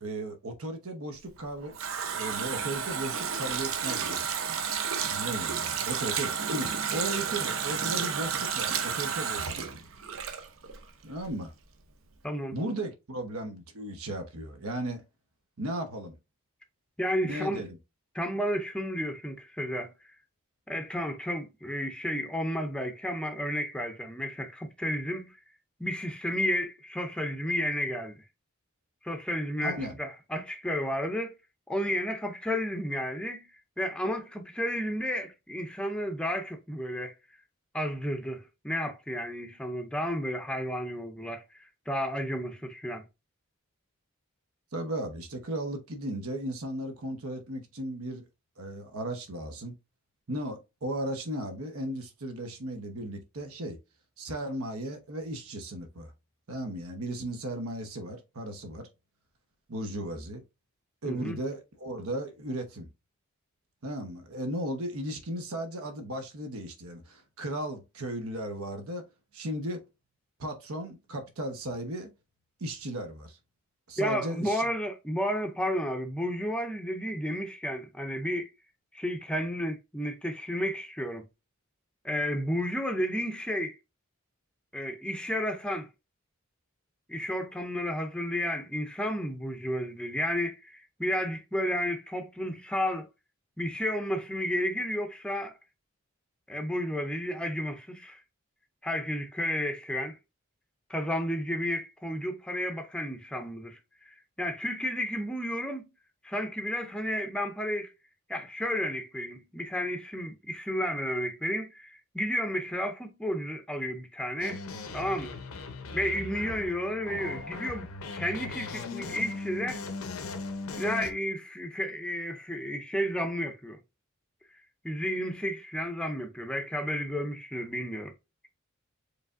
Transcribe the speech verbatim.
e, otorite boşluk kavra e, otorite boşluk kabul etmez. Ne diyor? Otorite orayı koydu. Ortada bir boşluk var. Otorite boşluk. Tamam mı? Tamam. Buradaki problem şey yapıyor. Yani ne yapalım? Yani sen, sen bana şunu diyorsun kısaca. E, tamam çok e, şey olmaz belki ama örnek vereceğim. Mesela kapitalizm bir sistemi yer, sosyalizmin yerine geldi. Sosyalizmin açıklar, açıkları vardı. Onun yerine kapitalizm geldi. Ve ama kapitalizmde insanları daha çok mu böyle azdırdı? Ne yaptı yani insanlar? Daha mı böyle hayvani oldular? Daha acımasız falan? Tabii abi işte krallık gidince insanları kontrol etmek için bir e, araç lazım. Ne o? O araç ne abi? Endüstrileşmeyle birlikte şey sermaye ve işçi sınıfı. Tamam mı yani? Birisinin sermayesi var, parası var. Burjuvazi. Öbürü hı hı. de orada üretim. Tamam mı? E ne oldu? İlişkinin sadece adı başlığı değişti yani. Kral köylüler vardı. Şimdi patron, kapital sahibi işçiler var. Sadece ya bu iş... arada bu arada pardon abi. Burjuvazi dediği demişken hani bir şeyi kendime netleştirmek istiyorum. E, burjuva dediğin şey e, iş yaratan, iş ortamları hazırlayan insan mı burjuvazidir? Yani birazcık böyle hani toplumsal bir şey olması mı gerekir yoksa e, burjuvazi acımasız, herkesi köleleştiren, kazandığı cebine koyduğu paraya bakan insan mıdır? Yani Türkiye'deki bu yorum sanki biraz hani ben parayı ya şöyle örnek vereyim. Bir tane isim isim vermeden örnek vereyim. Gidiyor mesela futbolcu alıyor bir tane. Tamam mı? Ve milyon euroları veriyor. Gidiyor kendi şirketindeki işçilere şey zammı yapıyor. yüzde yirmi sekiz falan zam yapıyor. Belki haberi görmüşsünüz bilmiyorum.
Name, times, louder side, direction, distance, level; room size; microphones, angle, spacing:
voice 1, 0.0-1.8 2.1-4.2 5.1-9.7 11.0-11.5 12.5-15.0 15.6-16.2 17.2-17.8 29.6-30.0 44.7-48.3 48.6-49.8 50.3-53.8 54.2-56.1 56.5-58.9 59.7-60.4 61.0-62.9 63.8-69.1 69.3-69.8 70.4-72.1 72.6-73.4 73.9-74.7, right 1 dB, 85° right, 1.0 m, -36 dB
Water tap faucet, 1.3-10.9 11.2-11.3, right 7 dB, 70° right, 0.7 m, -31 dB
voice 2, 12.2-12.6 17.0-17.6 18.1-19.9 20.7-25.4 25.8-28.2 29.0-31.3 31.7-33.5 33.8-37.1 37.7-43.0 61.0-61.4 74.0-78.5 78.9-81.2 82.0-83.8 84.7-85.9 87.1-93.1 93.6-95.5 96.5-98.2 98.8-100.2 100.9-105.9 106.2-107.9 108.3-114.6 114.9-115.4 115.9-119.8 120.7-123.8 124.8-128.1, equal, 5° left, 0.5 m, -32 dB
sound 1, 114.4-121.1, left 3 dB, 85° left, 0.6 m, -38 dB
4.8 x 3.3 x 2.5 m
head